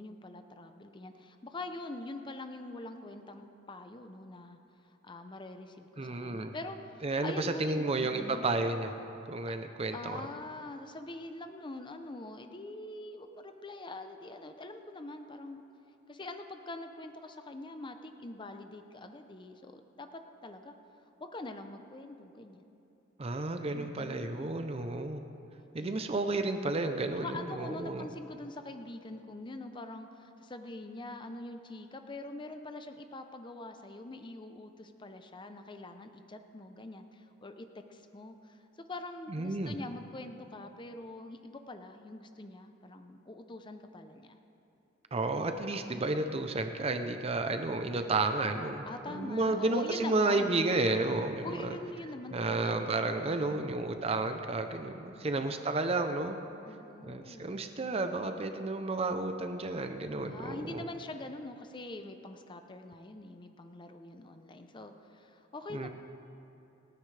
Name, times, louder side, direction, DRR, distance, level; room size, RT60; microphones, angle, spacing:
voice 1, 0.0-4.6 4.9-8.4 9.5-9.6 9.9-15.6 16.1-20.7 21.2-22.6 23.7-24.6 25.8-25.9 27.2-44.4 47.9-48.2 48.8-50.5 51.4-53.0 53.3-53.7 55.1-55.5 56.6-57.5 60.3-65.9, left 2 dB, 25° left, 7 dB, 0.6 m, -44 dB
voice 2, 6.0-6.5 7.0-9.0 9.3-10.2 23.2-25.2 25.7-28.1 39.3-39.7 45.1-51.8 52.3-56.4 57.1-60.8 65.7-65.9, right 2 dB, 30° right, 7 dB, 0.6 m, -32 dB
29.0 x 9.8 x 3.3 m, 2.8 s
head